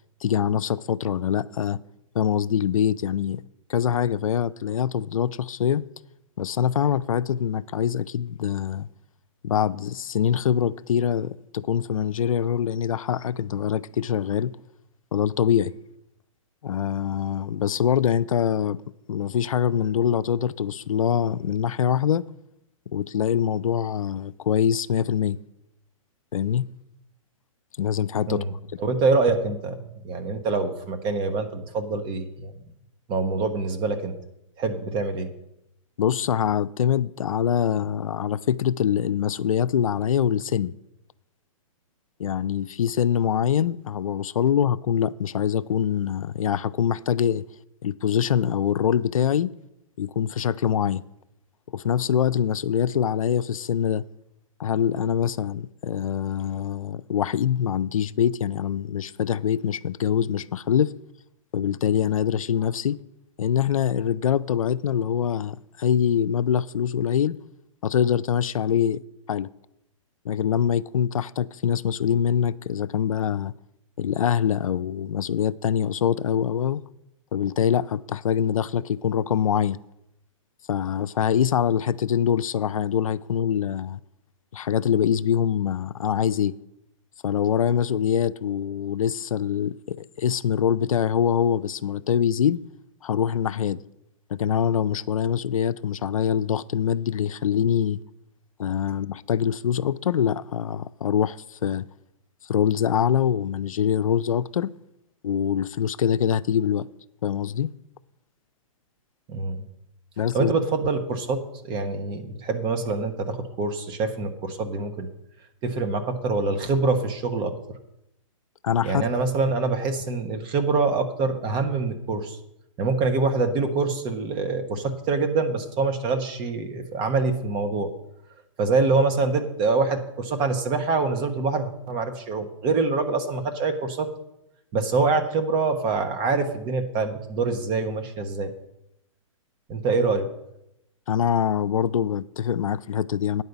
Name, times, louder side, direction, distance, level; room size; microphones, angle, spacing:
voice 1, 0.2-1.8 2.1-3.4 3.7-5.8 6.4-8.9 9.4-14.5 15.1-15.7 16.6-18.8 19.1-22.2 22.9-25.4 26.3-26.7 27.8-28.8 36.0-40.7 42.2-47.4 47.8-49.5 50.0-51.0 51.7-54.0 54.6-60.9 61.5-63.0 63.4-67.4 67.8-69.0 69.3-69.5 70.3-73.5 74.0-76.8 77.3-79.8 80.7-84.0 84.5-86.5 87.2-92.6 93.0-93.8 94.3-98.0 98.6-101.8 102.5-104.7 105.2-106.9 107.2-107.7 110.2-110.5 118.6-119.0 141.1-143.4, left 9 dB, 90° left, 0.4 m, -24 dB
voice 2, 28.8-32.5 33.1-34.1 34.6-35.3 109.3-109.6 110.3-111.4 111.6-115.1 115.6-117.5 118.8-122.4 122.8-127.9 128.6-134.1 134.7-138.5 139.7-140.3, right 3 dB, 30° right, 1.2 m, -25 dB
9.3 x 5.4 x 8.1 m
hypercardioid pair, 140°, 17 cm